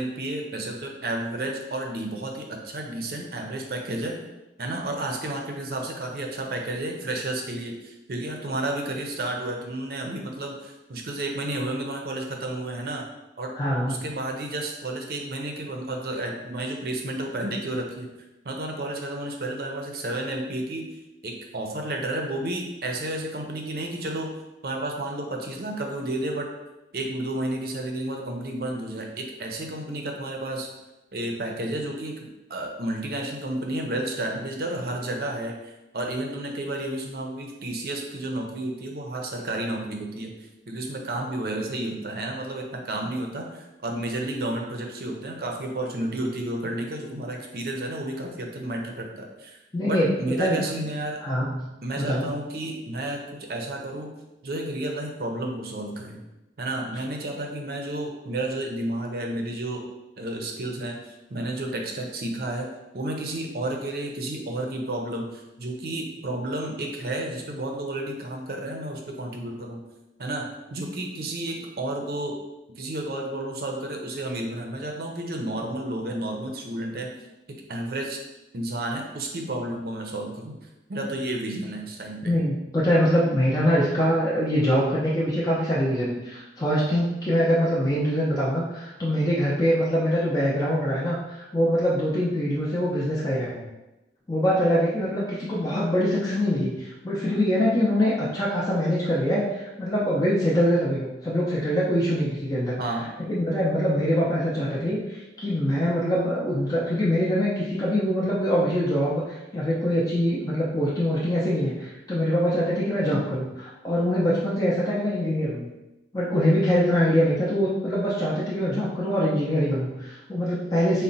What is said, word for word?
LPA वैसे तो average और डी बहुत ही अच्छा डिसेंट एवरेज पैकेज है है ना। और आज के मार्केट के हिसाब से काफ़ी अच्छा पैकेज है फ्रेशर्स के लिए, क्योंकि यार तुम्हारा भी करियर स्टार्ट हुआ है, तुमने अभी मतलब मुश्किल से एक महीने हुए होंगे तुम्हारा कॉलेज खत्म हुआ है ना। और हाँ। उसके बाद ही जस्ट कॉलेज के एक महीने के बाद तुम्हारी जो प्लेसमेंट है वो पहले की हो रखी है, मतलब तुम्हारा कॉलेज खत्म होने से पहले तुम्हारे पास एक सेवन एल पी ए की एक ऑफर लेटर है, वो भी ऐसे वैसे कंपनी की नहीं कि चलो तुम्हारे पास मान लो पच्चीस लाख का भी वो दे दे, बट एक दो महीने की सैलरी के बाद कंपनी बंद हो जाए। एक ऐसी कंपनी का तुम्हारे पास पैकेज है जो कि एक मल्टीनेशनल कंपनी है, वेल स्टैब्लिश्ड और हर जगह है। और इवन तुमने कई बार ये भी सुना होगा कि टीसीएस की जो नौकरी होती है वो हर सरकारी नौकरी होती है, क्योंकि उसमें काम भी वैसे ही होता है ना, मतलब इतना काम नहीं होता और मेजरली गवर्नमेंट प्रोजेक्ट्स ही होते हैं, काफ़ी अपॉर्चुनिटी होती है ग्रो करने का, जो तुम्हारा एक्सपीरियंस है ना वो भी काफ़ी हद तक मैटर करता है। देखिए बट मेरा पता क्या है। सीन है यार, हाँ, मैं चाहता बताओ। हूँ कि मैं कुछ ऐसा करूँ जो एक रियल लाइफ प्रॉब्लम को सॉल्व करे, है ना। मैं नहीं चाहता कि मैं जो मेरा जो दिमाग है, मेरी जो स्किल्स हैं, मैंने जो टेक स्टैक सीखा है वो मैं किसी और के लिए, किसी और की प्रॉब्लम जो कि प्रॉब्लम एक है जिस पे बहुत लोग ऑलरेडी काम कर रहे हैं, मैं उस पर कॉन्ट्रीब्यूट करूँ, है ना। जो कि किसी एक और को, किसी एक और प्रॉब्लम सॉल्व करे, उसे अमीर बनाए। मैं चाहता हूँ कि जो नॉर्मल लोग हैं, नॉर्मल स्टूडेंट है, एक एवरेज इंसान है, उसकी प्रॉब्लम को मैं सॉल्व करूँ। मेरा तो ये विजन है इस टाइम पे। नहीं पता है, मतलब मेरा ना इसका, ये जॉब करने के पीछे काफी सारे रीजन है। फर्स्ट थिंग कि मैं अगर मतलब मेन रीजन बताऊँ ना, तो मेरे घर पे मतलब मेरा जो बैकग्राउंड रहा है ना, वो मतलब दो तीन पीढ़ियों से वो बिजनेस का ही रहा है। वो बात अलग है कि मतलब किसी को बहुत बड़ी सक्सेस नहीं मिली, बट फिर भी है ना कि उन्होंने अच्छा खासा मैनेज कर लिया है। मतलब वेल सेटल्ड है सभी लोग, सब लोग सेटल्ड है, कोई इशू नहीं किसी के अंदर। हाँ लेकिन पता है मतलब मेरे पापा ऐसा चाहते थे कि मैं मतलब उनका, क्योंकि मेरे घर में किसी का भी वो मतलब कोई ऑफिशियल जॉब या फिर कोई अच्छी मतलब पोस्टिंग वोस्टिंग ऐसे नहीं है। तो मेरे पापा चाहते थे कि मैं जॉब करूं, और उन्हें बचपन से ऐसा था कि मैं इंजीनियर बनूं। बट उन्हें भी खैर इतना आइडिया नहीं था, तो वो मतलब बस चाहते थे कि मैं जॉब करूं और इंजीनियर ही बनूं। वो मतलब पहले से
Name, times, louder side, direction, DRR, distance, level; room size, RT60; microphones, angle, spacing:
voice 1, 0.0-4.2 4.6-13.0 13.4-13.5 13.9-18.1 18.4-20.9 21.2-24.3 24.6-26.5 26.9-30.7 31.1-32.1 32.5-40.3 40.7-49.6 49.8-51.2 51.8-54.1 54.4-56.2 56.6-59.9 60.2-62.7 62.9-69.8 70.2-72.4 72.8-77.1 77.7-78.2 78.5-80.6 80.9-82.4 102.8-103.1, right 1 dB, 55° right, 2 dB, 0.5 m, -31 dB
voice 2, 13.6-14.0 49.7-50.1 50.4-50.7 51.2-51.7 52.0-52.3 82.3-93.6 94.3-102.8 103.2-115.7 116.1-121.0, equal, 20° left, -7 dB, 0.5 m, -24 dB
4.0 x 2.1 x 3.9 m, 1.0 s
head